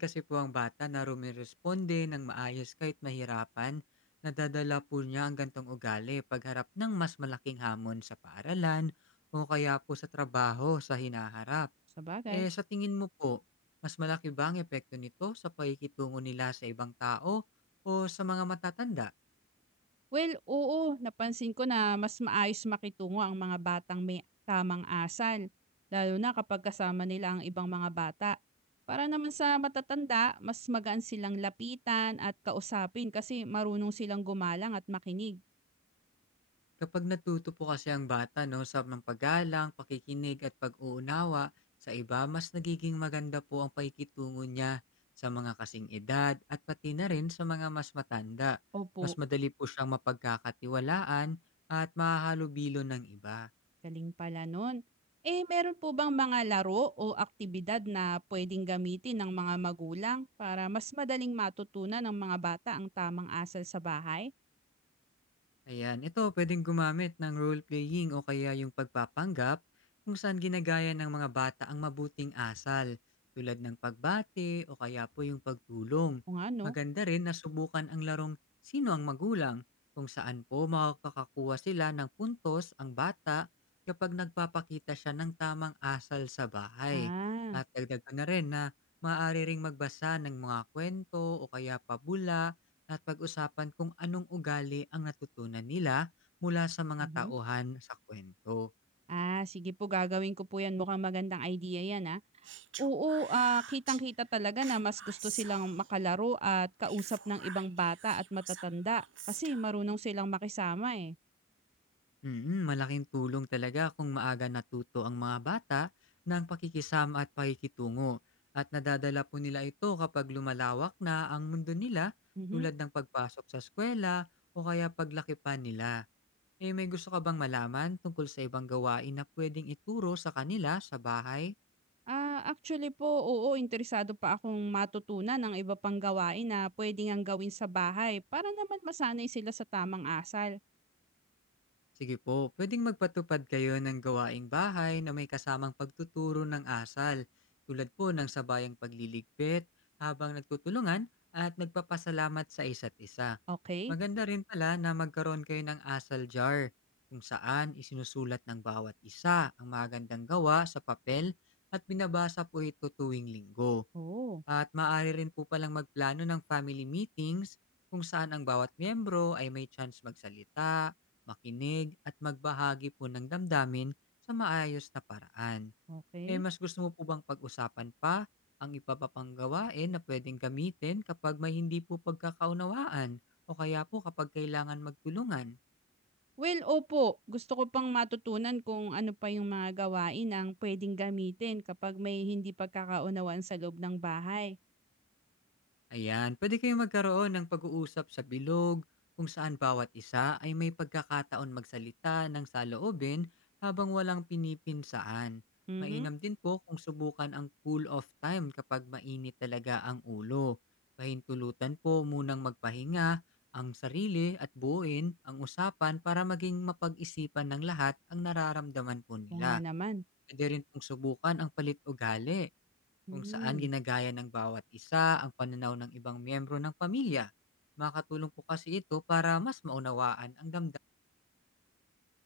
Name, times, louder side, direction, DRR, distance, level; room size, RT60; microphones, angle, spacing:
voice 1, 0.0-3.8 4.2-8.9 9.3-11.7 12.3-13.4 13.8-17.4 17.8-19.1 36.8-41.5 41.9-44.8 45.2-48.6 49.0-51.4 51.7-53.5 65.7-69.6 70.1-73.0 73.4-76.2 76.6-78.4 78.7-79.6 80.0-83.5 83.9-87.1 87.5-88.7 89.0-92.5 92.9-96.1 96.4-98.7 112.2-115.9 116.3-118.2 118.5-122.1 122.5-124.3 124.6-126.0 126.6-131.5 142.0-147.2 147.7-149.6 150.0-151.1 151.3-153.4 153.9-156.7 157.1-161.3 161.7-163.8 164.5-167.5 167.9-170.9 171.3-171.9 172.2-173.9 174.3-175.7 176.3-178.3 178.6-183.2 183.5-185.6 195.9-198.8 199.2-203.3 203.6-205.4 205.8-210.6 211.0-213.2 213.5-219.6 220.3-222.5 223.1-227.3 227.8-230.8, left 4 dB, 75° left, 0.7 m, -34 dB
voice 2, 12.0-12.5 20.1-24.2 24.5-25.5 25.9-28.4 28.9-35.4 48.7-49.2 53.8-54.8 55.2-64.3 76.3-76.8 86.9-87.6 97.0-97.3 99.1-102.2 102.8-111.2 122.4-122.7 132.1-140.6 153.5-153.9 163.9-164.4 175.9-176.4 186.4-194.6 205.7-206.1 219.3-220.0 223.1-223.7, right 4 dB, 35° right, 0.8 m, -34 dB
Speech, 102.4-104.0 104.6-106.0 106.8-109.7, right 11 dB, 70° right, 2.4 m, -45 dB
open air
head